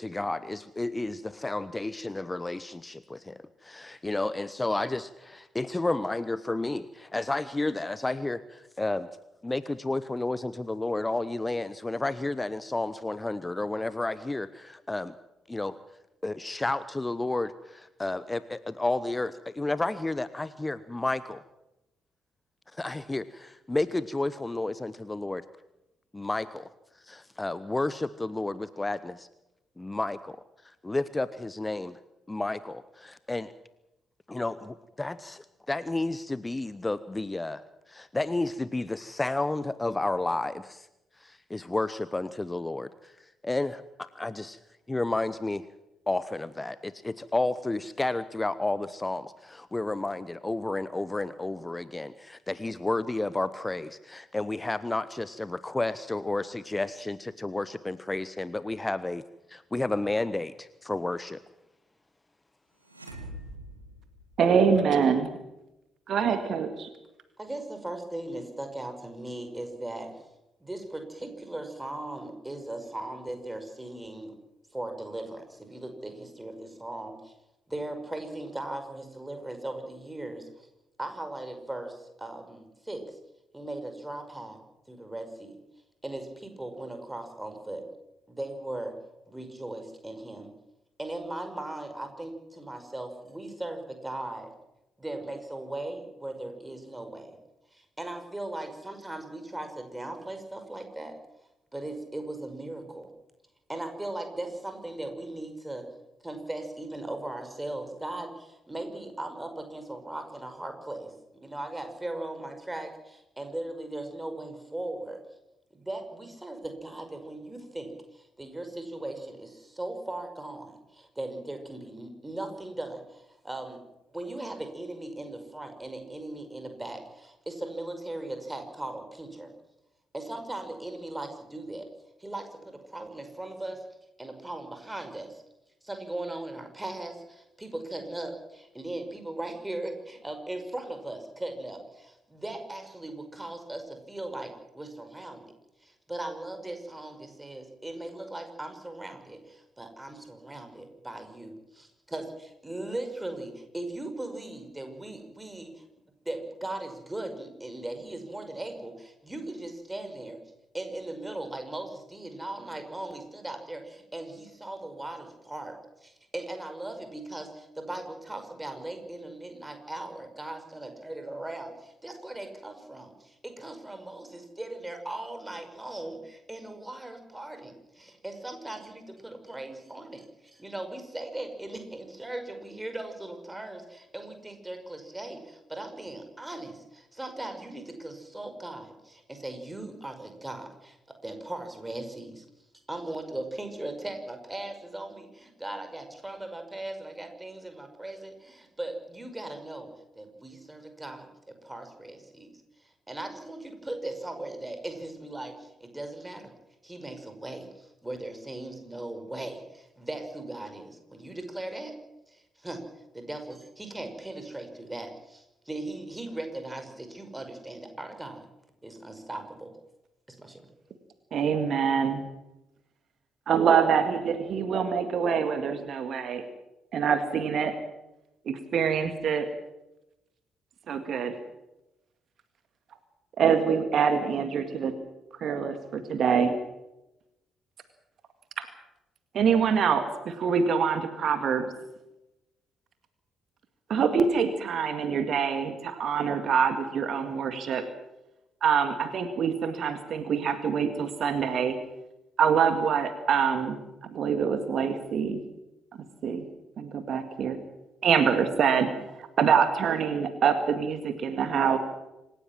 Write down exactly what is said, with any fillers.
to God is is the foundation of relationship with him, you know. And so I just, it's a reminder for me as I hear that, as I hear uh, make a joyful noise unto the Lord, all ye lands. Whenever I hear that in Psalms one hundred, or whenever I hear, um, you know, uh, shout to the Lord, uh, at, at all the earth. Whenever I hear that, I hear Michael. I hear, make a joyful noise unto the Lord, Michael. Uh, worship the Lord with gladness, Michael. Lift up his name, Michael. And, you know, that's that needs to be the the uh, that needs to be the sound of our lives, is worship unto the Lord. And I just, he reminds me often of that. It's it's all through, scattered throughout all the Psalms. We're reminded over and over and over again that he's worthy of our praise. And we have not just a request or, or a suggestion to, to worship and praise him, but we have a we have a mandate for worship. Amen. Go ahead, Coach. I guess the first thing that stuck out to me is that this particular psalm is a psalm that they're singing for deliverance. If you look at the history of this psalm, they're praising God for his deliverance over the years. I highlighted verse um, six. He made a dry path through the Red Sea, and his people went across on foot. They were rejoiced in him. And in my mind, I think to myself, we serve the God that makes a way where there is no way. And I feel like sometimes we try to downplay stuff like that, but it's, it was a miracle. And I feel like that's something that we need to confess even over ourselves. God, maybe I'm up against a rock in a hard place. You know, I got Pharaoh on my track, and literally there's no way forward. That we serve the God that when you think that your situation is so far gone that there can be nothing done, um, when you have an enemy in the front and an enemy in the back, it's a military attack called a pincher. And sometimes the enemy likes to do that. He likes to put a problem in front of us and a problem behind us. Something going on in our past, people cutting up, and then people right here uh, in front of us cutting up. That actually will cause us to feel like we're surrounded. But I love this song that says, it may look like I'm surrounded, but I'm surrounded by you. Because literally, if you believe that we we that God is good and that he is more than able, you can just stand there in, in the middle like Moses did, and all night long he stood out there and he saw the waters part. And, and I love it because the Bible talks about late in the midnight hour, God's going to turn it around. That's where that comes from. It comes from Moses standing there all night long and the waters parting. And sometimes you need to put a praise on it. You know, we say that in, in church and we hear those little terms and we think they're cliche. But I'm being honest. Sometimes you need to consult God and say, you are the God that parts Red Seas. I'm going through a pincher attack. My past is on me. God, I got trauma in my past and I got things in my present. But you got to know that we serve a God that parts Red Seas. And I just want you to put that somewhere today. And just be like, it doesn't matter. He makes a way where there seems no way. That's who God is. When you declare that, huh, the devil, he can't penetrate through that. Then he, he recognizes that you understand that our God is unstoppable. That's my share. Amen. I love that. He, he will make a way where there's no way. And I've seen it, experienced it. So good. As we've added Andrew to the prayer list for today. Anyone else before we go on to Proverbs? I hope you take time in your day to honor God with your own worship. Um, I think we sometimes think we have to wait till Sunday. I love what, um, I believe it was Lacey, let's see, I can go back here, Amber said about turning up the music in the house.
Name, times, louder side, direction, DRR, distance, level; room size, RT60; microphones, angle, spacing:
voice 1, 0.0-9.1 9.4-15.1 15.5-15.8 16.2-21.4 22.7-25.4 26.1-26.7 27.0-29.3 29.8-30.4 30.6-32.0 32.3-33.5 34.3-40.9 41.2-43.1 43.4-43.8 44.1-44.6 44.9-45.6 46.1-59.2 59.5-61.4, left 2 dB, 20° left, 15 dB, 0.9 m, -31 dB
sound 1, 62.8-64.8, right 1 dB, 85° right, 1.9 m, -44 dB
voice 2, 64.4-65.3 66.1-66.9 221.3-222.2 223.5-226.4 226.9-227.8 228.5-229.5 230.9-231.3 233.4-234.9 235.4-236.6 238.6-238.7 239.3-241.7 243.9-247.8 248.6-251.8 252.4-253.8 254.1-255.4 256.2-256.4 256.8-257.6 258.0-258.9 259.2-261.8, right 6 dB, 50° right, 9 dB, 2.0 m, -25 dB
voice 3, 67.4-70.1 70.6-74.3 74.7-77.3 77.7-80.7 81.0-83.0 83.5-84.6 84.9-85.6 86.0-87.8 88.3-88.9 89.3-90.5 91.0-94.5 95.0-97.4 97.7-101.2 101.7-103.1 103.7-105.9 106.2-115.2 115.7-123.8 124.1-129.5 130.1-131.9 132.2-133.8 134.2-135.4 135.8-145.5 145.8-155.8 156.3-160.4 160.7-191.0 191.2-192.4 192.9-199.9 200.2-202.5 203.1-206.5 206.8-211.9 212.3-212.8 213.1-218.5 218.8-219.7 220.3-220.6, right 2 dB, 15° right, 6 dB, 5.5 m, -38 dB
26.5 x 15.5 x 7.5 m, 0.91 s
figure-of-eight pair, 40°, 0 cm